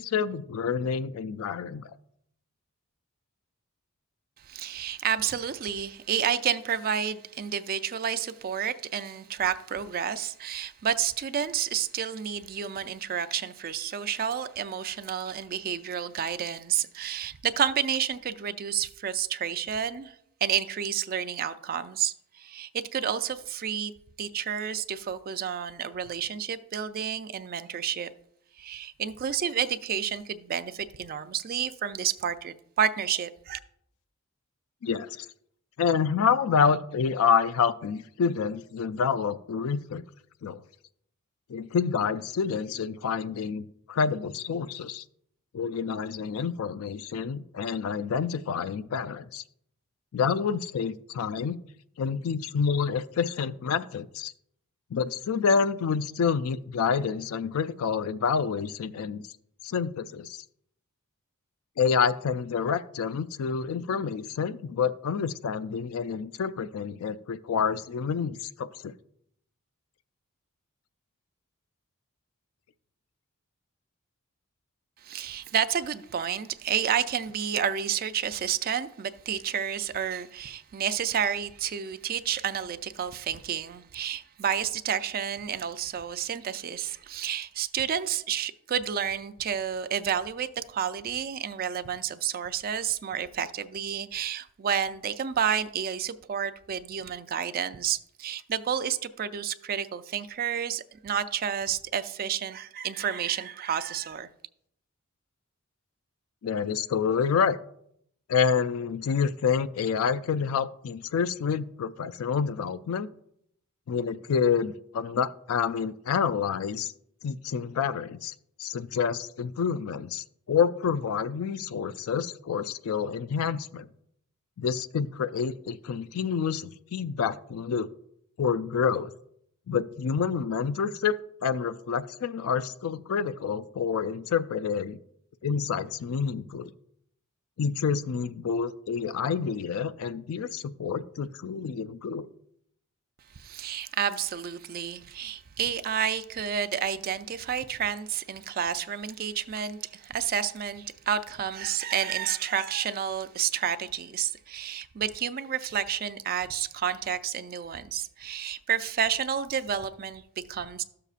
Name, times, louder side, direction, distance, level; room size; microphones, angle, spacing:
voice 1, 0.0-1.9 34.8-35.3 35.8-40.0 40.4-40.6 41.5-43.6 43.9-45.0 45.5-49.4 50.1-51.6 52.0-54.3 54.9-59.2 59.6-60.4 61.8-68.9 106.4-107.6 108.3-113.1 113.9-116.9 117.2-118.3 118.6-123.9 124.6-127.9 128.4-129.1 129.7-135.0 135.4-136.7 137.6-142.3, left 6 dB, 70° left, 0.4 m, -28 dB
voice 2, 4.4-20.1 20.4-23.9 24.2-28.1 28.6-33.6 75.0-104.3 143.4-160.8, right 8 dB, 45° right, 0.4 m, -30 dB
13.0 x 6.7 x 2.4 m
head